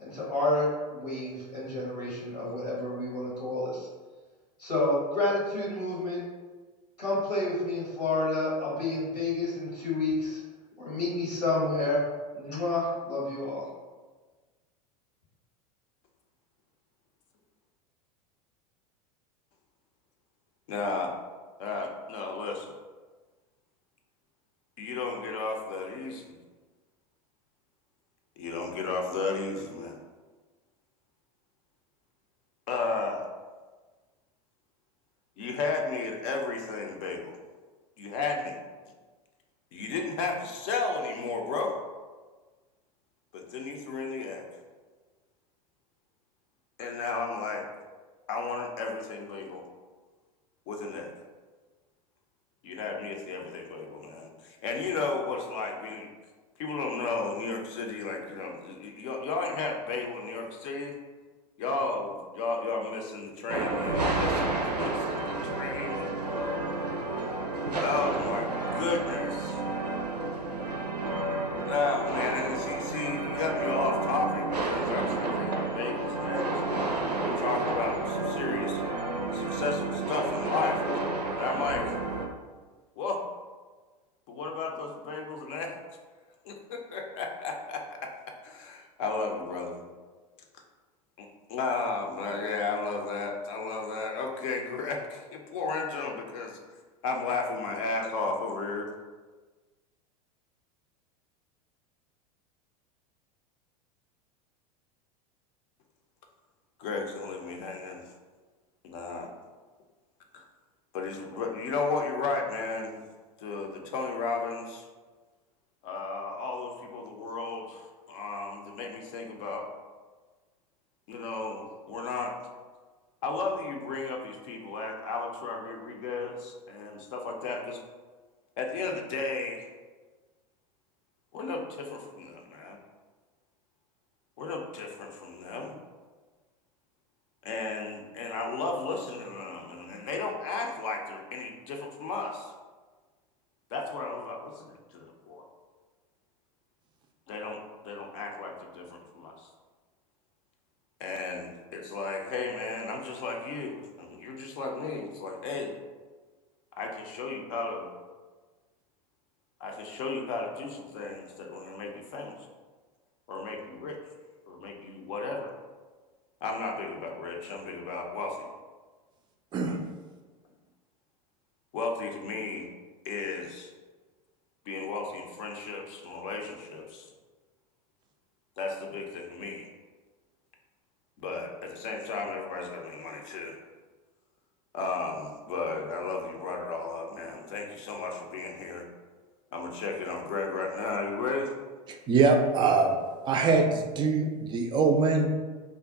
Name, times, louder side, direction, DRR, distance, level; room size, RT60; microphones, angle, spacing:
voice 1, 0.0-3.9 4.6-6.2 7.0-10.4 10.8-12.0 12.3-13.7, left 2 dB, 90° left, -5 dB, 1.2 m, -29 dB
voice 2, 20.7-21.1 21.6-22.7 24.8-26.4 28.4-30.0 32.7-33.3 35.4-37.4 38.0-38.6 39.7-41.7 43.3-44.5 46.8-47.6 48.3-49.7 50.7-51.1 52.6-56.1 56.6-60.9 61.6-66.7 67.8-69.6 71.7-76.8 77.2-78.8 79.3-80.8 81.4-81.9 83.0-83.2 84.3-85.8 86.4-88.0 88.4-89.9 91.2-96.6 97.0-98.9 106.8-108.0 108.8-109.3 110.3-110.5 110.9-113.0 113.4-114.8 115.8-119.7 121.1-122.3 123.2-127.8 128.6-129.7 131.3-132.8 134.4-135.7 137.4-142.5 143.7-145.4 147.3-149.5 151.0-155.7 156.8-157.9 159.6-162.4 163.3-164.0 164.5-165.5 166.4-168.5 171.7-172.7 173.0-173.7 174.7-177.1 178.6-179.7 181.2-183.5 184.7-188.9 189.5-191.5, left 4 dB, 55° left, 2 dB, 0.6 m, -34 dB
sound 1, 63.5-82.3, right 2 dB, 90° right, 0.5 m, -31 dB
voice 3, 192.1-193.0 193.3-195.3, right 4 dB, 25° right, 4 dB, 0.3 m, -23 dB
2.5 x 2.2 x 3.6 m, 1.3 s
figure-of-eight pair, 85°, 20 cm